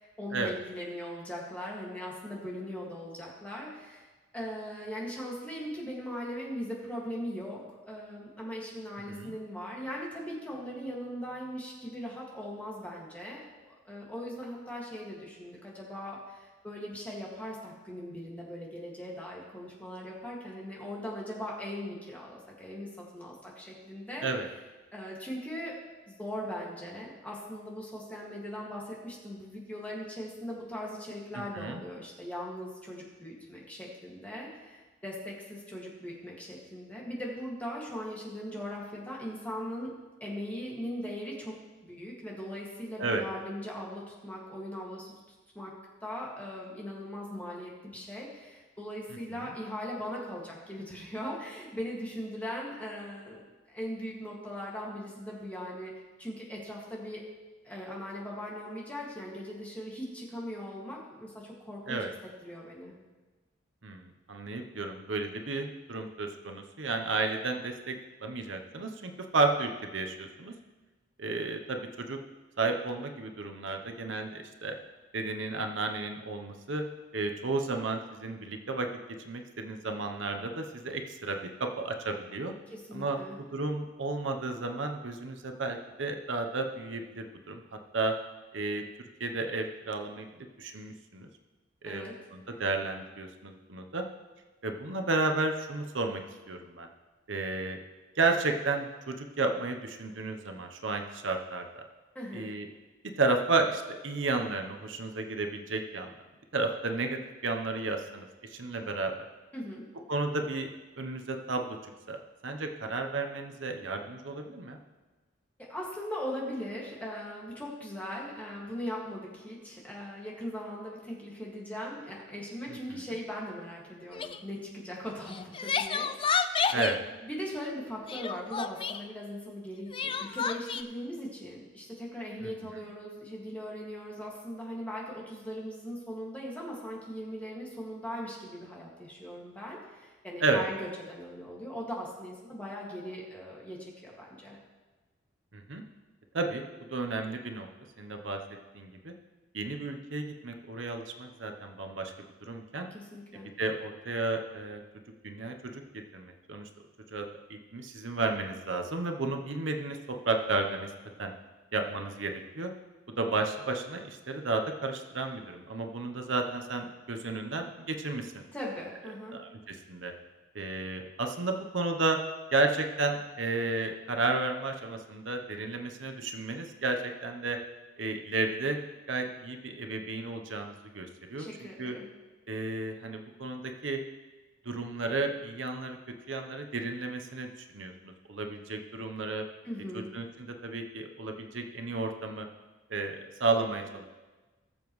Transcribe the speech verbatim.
onunla Evet. ilgileniyor olacaklar. Hani, aslında bölünüyor da olacaklar. Eee, yani, şanslıyım ki benim ailemin vize problemi yok, emm, ama eşimin Hı hı. ailesinin var. Yani, tabii ki onların yanındaymış gibi rahat olmaz bence. Eee, o yüzden hatta şey de düşündük, acaba böyle bir şey yaparsak günün birinde, böyle, geleceğe dair konuşmalar yaparken, hani, oradan acaba ev mi kiralasak, ev mi satın alsak şeklinde. Evet. Eee, çünkü zor bence. Aslında bu sosyal medyadan bahsetmiştim. Bu videoların içerisinde bu tarz Hı içerikler de hı. oluyor. İşte, yalnız çocuk büyütmek şeklinde, desteksiz çocuk büyütmek şeklinde. Bir de burada, şu an yaşadığım coğrafyada insanın emeğinin değeri çok büyük ve dolayısıyla bir Evet. yardımcı abla tutmak, oyun ablası tutmak da, eee, inanılmaz maliyetli bir şey. Hı Dolayısıyla hı. ihale bana kalacak gibi duruyor. Beni düşündüren, eee, en büyük noktalardan birisi de bu yani. Çünkü etrafta bir, eee, anneanne, babaanne olmayacağı için, yani, gece dışarı hiç çıkamıyor olmak mesela çok korkunç Evet. hissettiriyor beni. Hımm, anlayabiliyorum. Böyle de bir durum söz konusu. Yani, aileden destek alamayacaksınız çünkü farklı ülkede yaşıyorsunuz. Eee, tabii çocuk sahip olma gibi durumlarda genelde, işte, dedenin, anneannenin olması, eee, çoğu zaman sizin birlikte vakit geçirmek istediğiniz zamanlarda da size ekstra bir kapı açabiliyor. Ama Kesinlikle. bu durum olmadığı zaman gözünüze belki de daha da büyüyebilir bu durum. Hatta, eee, Türkiye'de ev kiralamayı bile düşünmüşsünüz. Eee, bu Evet. konuda değerlendiriyorsunuz bunu da. Eee, bununla beraber şunu sormak istiyorum ben. Eee, gerçekten çocuk yapmayı düşündüğünüz zaman şu anki şartlarda, Hı hı. iii, bir tarafa, işte, iyi yanlarını, hoşunuza gidebilecek yanlarını, bir tarafa da negatif yanları yazsanız eşinle beraber, Hı hı. bu konuda bir önünüze tablo çıksa sence karar vermenize yardımcı olabilir mi? Ya, aslında olabilir. Eee, bu çok güzel. Eee, bunu yapmadık hiç. Eee, yakın zamanda bir teklif edeceğim, eee, eşime Hı çünkü hı. şeyi ben de merak ediyorum, ne çıkacak o tabloda They diye. don't love me. Evet. Bir de şöyle bir They faktör var, don't bu da love me. aslında biraz insanı geriyor They itiyor. don't Ülke love me. değiştirdiğimiz için, işte, tekrar Hı ehliyet hı. alıyoruz, işte, dil öğreniyoruz. Aslında, hani, belki otuzlarımızın sonundayız ama sanki yirmilerimin sonundaymış gibi bir hayat yaşıyorum ben. Yani, Evet. her göç eden öyle oluyor. O da aslında insanı bayağı geriye çekiyor bence. Hı hı. E, tabii, bu da önemli bir nokta senin de bahsettiğin gibi. Yeni bir ülkeye gitmek, oraya alışmak zaten bambaşka bir durumken, e, bir Kesinlikle. de ortaya, eee, çocuk dünyaya çocuk getirmek. Sonuçta o çocuğa da eğitimi sizin vermeniz lazım ve bunu bilmediğiniz topraklarda nispeten yapmanız gerekiyor. Bu da başlı başına işleri daha da karıştıran bir durum ama bunu da zaten sen göz önünden geçirmişsin, Tabii. Hı eee, hı. daha öncesinde. Eee, aslında bu konuda gerçekten, eee, karar verme aşamasında derinlemesine düşünmeniz gerçekten de, eee, ileride gayet iyi bir ebeveyn olacağınızı gösteriyor. Teşekkür Çünkü, ederim. eee, hani, bu konudaki durumları, iyi yanları, kötü yanları derinlemesine düşünüyorsunuz. Olabilecek durumları, Hı e, hı. çocuğun için de tabii ki olabilecek en iyi ortamı, eee, sağlamaya çalışıyorsunuz.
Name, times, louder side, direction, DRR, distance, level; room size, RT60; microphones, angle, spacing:
voice 1, 0.0-4.1 4.3-7.6 7.9-13.4 13.8-24.3 24.9-25.7 26.1-39.9 40.2-41.5 41.8-45.1 45.5-45.7 46.0-53.4 53.7-55.9 56.2-57.2 57.6-62.0 62.4-62.9 82.7-83.4 91.9-92.1 102.1-102.5 109.5-109.8 115.7-127.0 127.2-144.6 152.9-153.5 168.5-169.3 181.4-182.0 189.6-190.1, equal, 10° left, -4 dB, 2.1 m, -39 dB
voice 2, 31.3-31.8 43.0-43.2 49.3-49.5 61.9-62.1 63.8-67.9 68.2-70.5 71.2-72.2 72.6-74.7 75.1-76.8 77.1-78.9 79.3-82.5 82.9-83.2 83.5-87.6 87.9-88.1 88.5-88.8 89.2-90.3 90.6-91.3 91.8-94.0 94.6-96.2 96.5-96.9 97.3-97.8 98.2-101.6 102.3-102.7 103.2-106.1 106.5-109.1 110.1-111.8 112.1-114.8 122.9-123.0 126.7-127.0 132.6-132.7 140.4-140.6 145.5-145.8 146.3-146.6 146.9-147.7 148.0-148.4 148.7-149.1 149.5-152.1 152.4-152.9 153.6-154.8 155.2-155.8 156.1-156.7 157.1-160.0 160.2-160.9 161.2-161.3 161.7-162.7 163.2-168.4 169.3-170.1 170.5-172.2 172.5-177.6 178.0-178.8 179.1-181.5 181.8-182.0 182.5-184.0 184.6-186.0 186.3-189.4 189.9-192.5 192.9-194.1, right 3 dB, 80° right, 4 dB, 0.9 m, -32 dB
Crying sobbing, 124.1-124.4 125.3-127.0 128.1-129.0 129.9-130.8, left 6 dB, 25° left, 0.4 m, -30 dB
19.0 x 7.2 x 3.2 m, 1.2 s
head